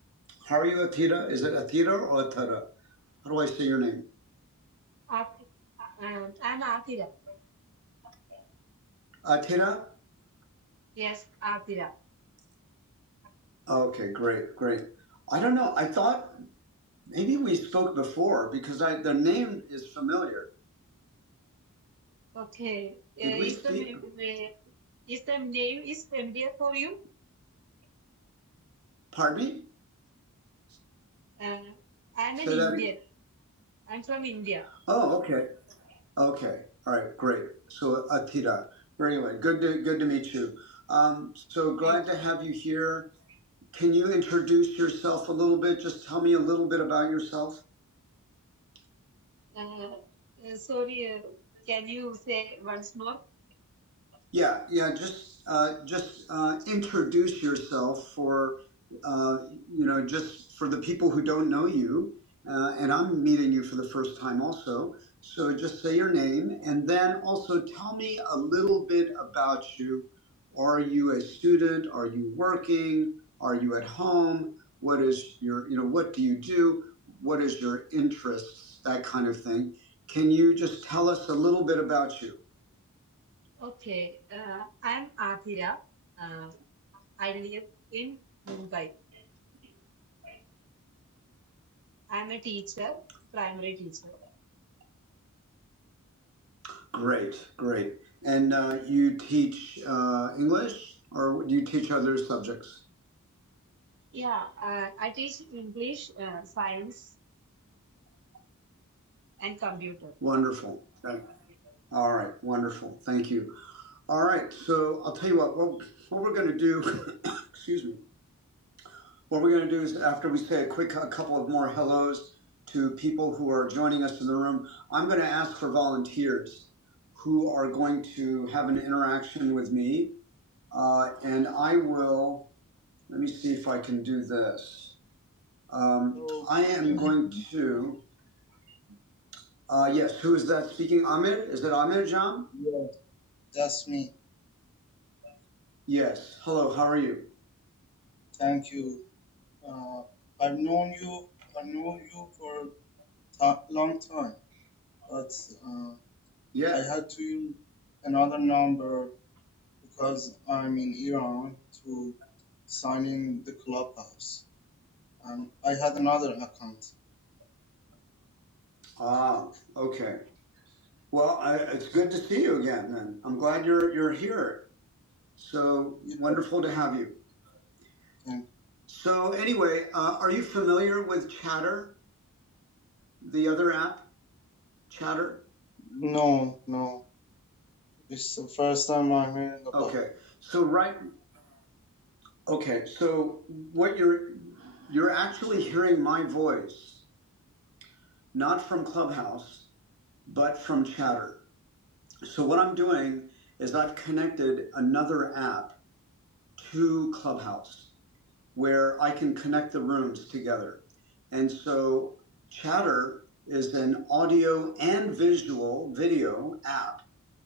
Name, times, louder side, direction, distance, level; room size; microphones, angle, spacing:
voice 1, 0.4-2.7 3.2-4.0 9.2-9.9 13.7-14.9 15.3-16.5 17.1-20.5 23.2-23.9 29.1-29.7 32.5-32.8 34.9-35.5 36.2-38.7 39.0-43.1 43.7-47.6 54.3-58.6 58.9-62.2 62.4-65.0 65.2-70.0 70.5-74.5 74.8-79.7 80.1-82.3 88.5-88.6 90.2-90.4 96.6-102.8 110.2-111.3 111.9-118.0 118.9-119.0 119.3-122.3 122.7-126.6 127.2-130.1 130.7-132.4 133.1-134.9 135.7-138.0 139.7-142.5 145.2-145.3 145.9-147.3 156.5-156.9 169.0-170.2 171.1-174.6 175.4-177.1 178.9-181.9 183.2-184.0 184.9-185.4 189.7-190.2 190.4-191.1 192.5-196.9 198.3-199.6 200.3-201.4 202.2-203.3 203.6-205.7 206.6-207.8 208.6-210.8 211.3-212.1 212.5-213.2 213.5-217.0, right 1 dB, 75° right, 1.0 m, -27 dB
voice 2, 5.1-5.5 5.8-7.1 11.0-11.9 22.3-24.5 25.1-27.0 31.4-31.8 32.1-32.9 33.9-34.7 41.8-42.0 49.5-50.0 50.4-51.4 51.7-53.2 83.6-85.8 86.2-86.6 87.2-88.2 88.5-88.9 92.1-93.0 93.3-94.2 104.1-107.1 109.4-110.1, right 5 dB, 55° right, 0.6 m, -34 dB
voice 3, 136.8-137.4 142.5-142.9 143.5-144.1 148.4-149.0 149.6-150.0 150.4-151.2 151.5-152.7 153.4-154.3 155.1-156.0 156.7-157.5 158.0-159.1 160.0-161.5 161.9-162.1 162.7-164.4 165.2-166.7 176.1-176.4 178.3-178.4 185.9-187.0 188.1-189.9, left 3 dB, 25° left, 0.7 m, -30 dB
5.4 x 3.2 x 2.4 m
head